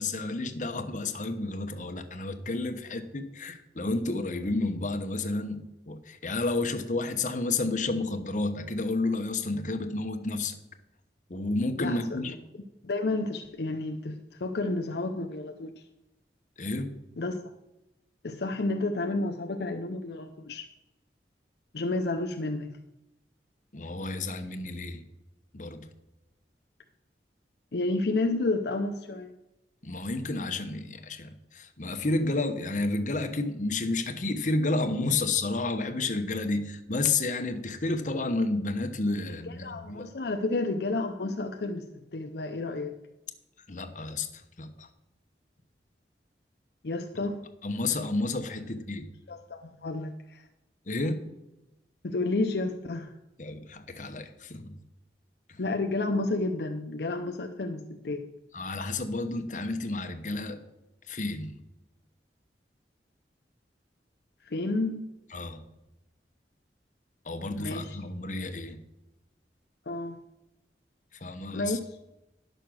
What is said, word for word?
بس أنا ماليش دعوة بأصحابك بيغلطوا أو لا، أنا بتكلم في حتة لو أنتوا قريبين من بعض مثلا. يعني لو شفت واحد صاحبي مثلا بيشرب مخدرات أكيد أقول له لا يا اسطى أنت كده بتموت نفسك. وممكن لا، ما يكونش. اصل دايما تش... يعني تف- تفكر ان صحابك ما بيغلطوش. إيه؟ ده الصح. الصح ان انت تتعامل مع صحابك على انهم ما بيغلطوش، عشان ما يزعلوش منك. ما هو هيزعل مني ليه؟ برضه. يعني في ناس بتتقمص شوية. ما هو يمكن عشان يعني عشان ما في رجاله، يعني الرجاله اكيد مش مش اكيد في رجاله قموصه الصراحه، ما بحبش الرجاله دي، بس يعني بتختلف طبعا من بنات ل الرجالة يعني. قماصة، على فكرة الرجالة قماصة أكتر من الستات، بقى إيه رأيك؟ لا يا اسطى لا. يا اسطى. قماصه قماصه في حته ايه؟ يا اسطى من فضلك، ايه؟ ما تقوليش يا اسطى. يعني حقك عليا. لا، الرجالة قماصة جدا، الرجالة قماصة أكتر من الستات. على حسب برضه انت عملتي مع رجاله فين. فين؟ اه. او برضه في ماشي. انهي عمريه ايه. اه. فاهمه بس. ماشي.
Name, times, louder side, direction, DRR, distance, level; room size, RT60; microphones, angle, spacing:
voice 1, 0.0-10.6 11.3-12.4 16.6-16.9 23.7-25.0 25.5-25.9 29.8-40.1 43.7-44.9 47.6-49.1 50.9-51.3 53.4-54.8 55.5-55.6 58.5-60.6 61.1-61.6 65.3-65.6 67.2-68.8 71.1-71.8, left 2 dB, 45° left, 6 dB, 1.0 m, -31 dB
voice 2, 12.8-15.7 17.2-17.4 18.2-20.7 21.7-22.8 27.7-29.3 39.6-43.0 46.8-47.4 49.3-50.4 52.0-53.2 55.6-58.3 64.5-65.0 67.6-67.9 69.9-70.2 71.5-71.8, left 2 dB, 65° left, 5 dB, 0.6 m, -31 dB
10.5 x 6.6 x 6.2 m, 0.92 s
head